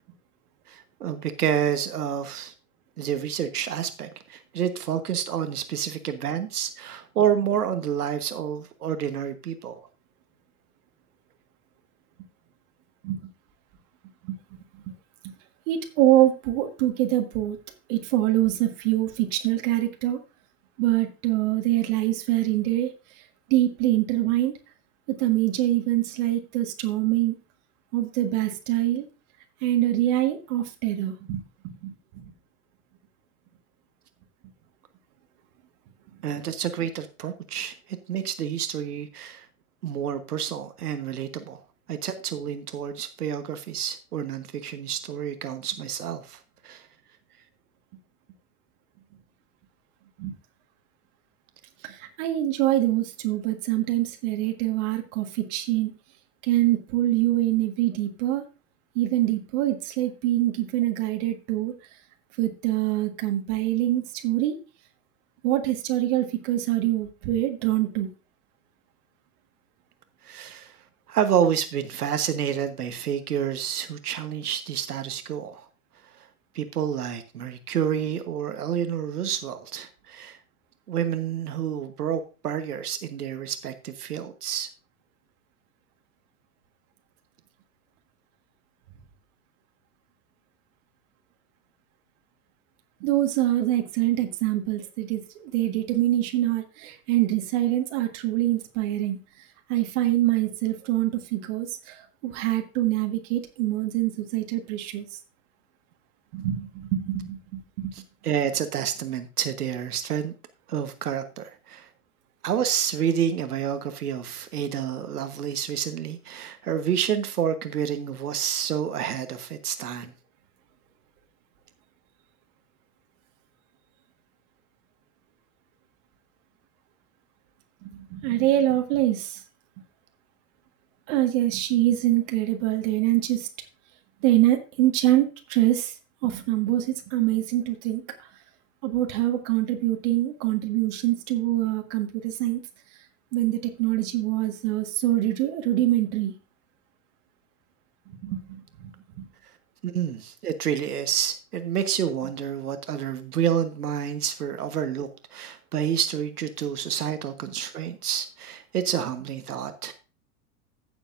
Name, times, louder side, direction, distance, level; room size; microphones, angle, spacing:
voice 1, 0.7-2.5 3.0-9.8 36.2-39.5 39.8-41.6 41.9-46.9 70.2-70.7 71.1-75.7 76.2-76.3 76.5-80.4 80.9-84.7 107.9-110.3 110.7-111.9 112.4-120.1 149.8-159.9, right 9 dB, 75° right, 1.3 m, -29 dB
voice 2, 15.7-17.6 17.9-20.2 20.8-22.9 23.5-24.6 25.1-27.4 27.9-29.0 29.6-31.4 31.8-32.3 50.2-50.3 51.8-55.9 56.4-58.4 59.0-61.7 62.4-64.5 65.4-68.1 93.0-99.2 99.7-105.1 106.3-107.9 127.8-129.4 131.1-133.5 134.2-136.0 136.2-138.3 138.8-142.6 143.3-146.3 148.2-148.6 149.2-149.3, right 14 dB, 50° right, 1.7 m, -24 dB
15.5 x 6.9 x 2.6 m
hypercardioid pair, 100°, 46 cm